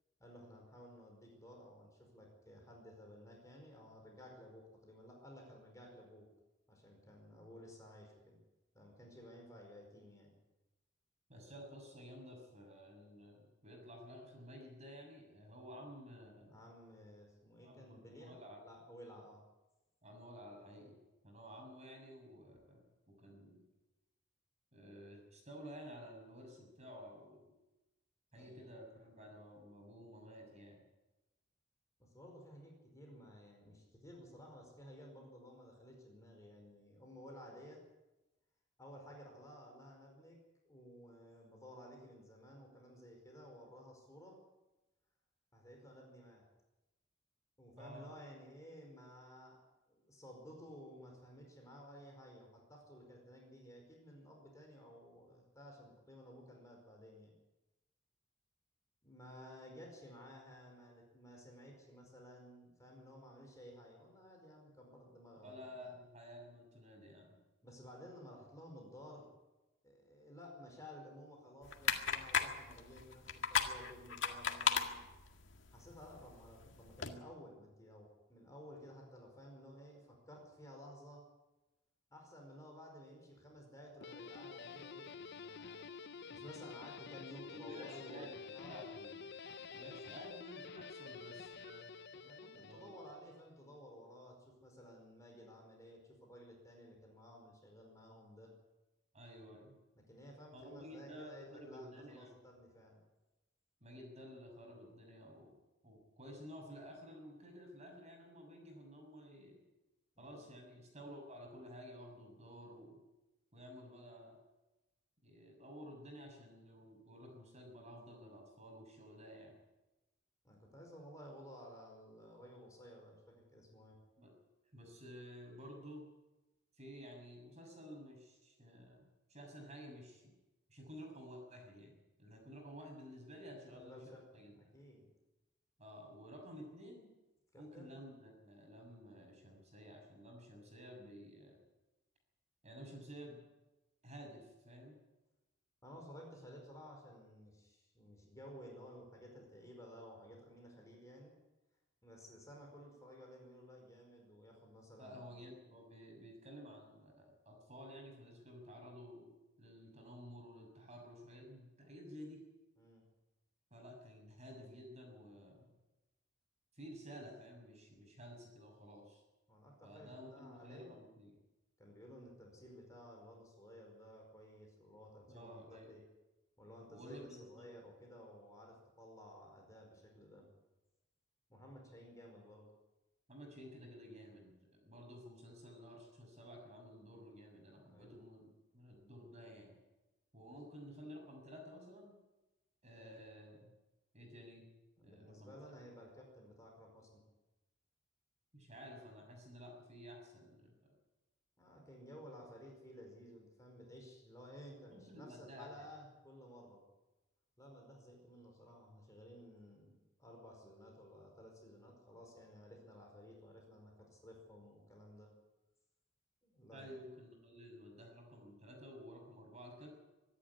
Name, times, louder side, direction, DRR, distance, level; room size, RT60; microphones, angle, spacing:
voice 1, 0.2-6.3 6.7-8.4 8.7-10.3 16.4-18.3 18.6-19.4 28.3-28.7 32.0-37.8 38.8-40.4 40.6-44.4 45.5-46.4 47.6-49.6 49.9-57.3 59.0-65.9 67.6-69.3 69.8-75.1 75.7-81.2 82.1-85.8 86.3-88.9 92.1-98.5 99.9-103.0 110.1-110.5 120.4-124.0 133.7-135.1 137.5-138.0 145.8-151.3 152.0-155.5 162.8-163.0 169.5-170.9 171.8-176.0 176.6-180.5 181.5-182.7 187.8-188.1 195.0-197.2 201.6-206.8 207.6-215.3 216.4-216.9, equal, 15° left, 1 dB, 5.0 m, -55 dB
voice 2, 11.3-16.6 17.6-18.6 20.0-21.0 21.2-23.6 24.7-27.4 28.3-30.8 47.8-48.1 65.4-67.4 87.4-89.2 89.7-91.8 92.5-92.9 99.1-99.8 100.5-102.3 103.8-105.6 105.8-109.6 110.2-113.0 113.5-114.4 115.2-119.5 124.2-124.3 124.7-126.1 126.8-130.3 130.7-134.0 134.3-134.6 135.8-137.1 137.6-141.6 142.6-143.4 144.0-145.0 155.0-159.3 159.6-162.4 163.7-165.8 166.7-169.2 169.8-171.3 175.3-176.0 176.9-177.7 183.3-189.8 190.3-192.1 192.8-193.7 194.1-194.7 195.0-195.7 198.5-201.0 204.9-205.9 216.7-219.9, equal, 35° right, 2 dB, 6.9 m, -53 dB
sound 1, 71.6-77.1, left 6 dB, 75° left, 2.0 m, -38 dB
Guitar, 84.0-93.3, left 5 dB, 60° left, 0.7 m, -50 dB
24.0 x 11.5 x 10.0 m, 1.0 s
head